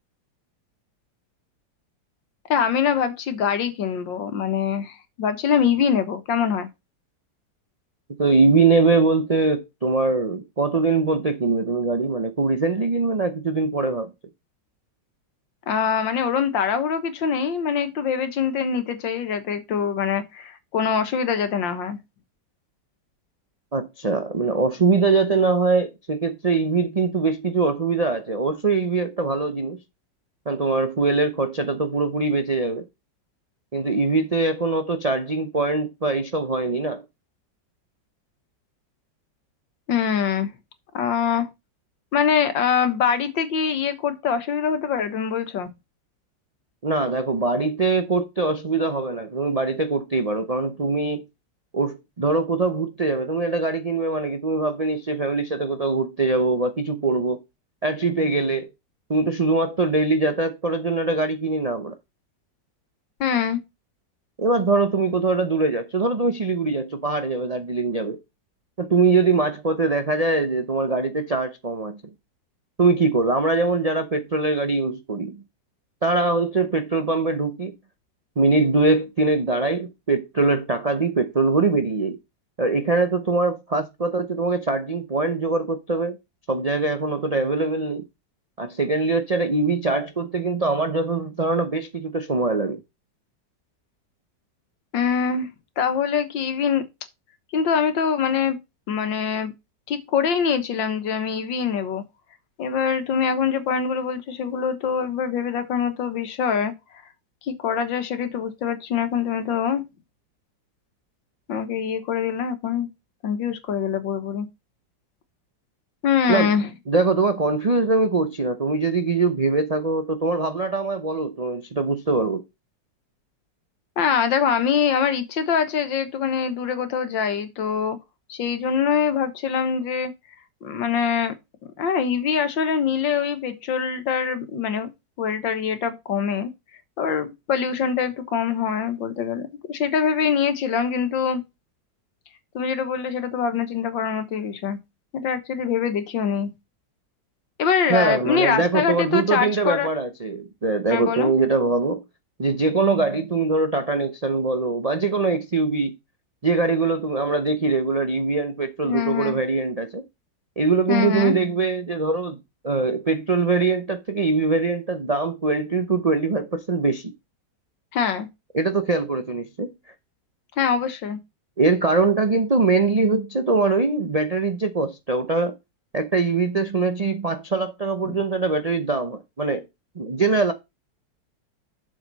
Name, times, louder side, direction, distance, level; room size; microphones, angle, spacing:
voice 1, 2.5-6.7 15.7-22.0 39.9-40.5 40.9-41.5 42.1-45.7 63.2-63.6 94.9-95.5 95.8-96.8 97.5-98.6 98.9-99.5 99.9-102.0 102.6-106.7 107.4-109.8 111.5-112.9 113.2-114.5 116.0-116.7 124.0-128.0 128.3-130.1 130.6-131.3 131.8-134.9 135.2-136.5 137.0-141.4 142.6-144.8 145.1-146.5 147.6-149.9 150.9-151.3 158.8-159.4 160.9-161.4 167.9-168.3 170.6-171.2 178.1-178.2, left 7 dB, 85° left, 2.0 m, -24 dB
voice 2, 8.2-14.1 23.7-29.8 30.5-32.8 33.7-37.0 46.8-51.2 51.7-57.4 57.8-58.7 59.1-61.9 64.4-68.2 68.8-72.0 72.8-75.4 76.0-77.7 78.4-82.2 82.6-86.2 86.5-88.0 88.6-92.8 116.3-116.5 116.9-122.4 147.9-152.0 152.4-155.9 156.4-160.0 160.6-162.4 162.6-167.1 168.5-169.7 171.6-175.5 175.9-179.6 180.0-180.5, right 3 dB, 50° right, 0.4 m, -22 dB
7.5 x 6.6 x 4.0 m
omnidirectional pair, 2.0 m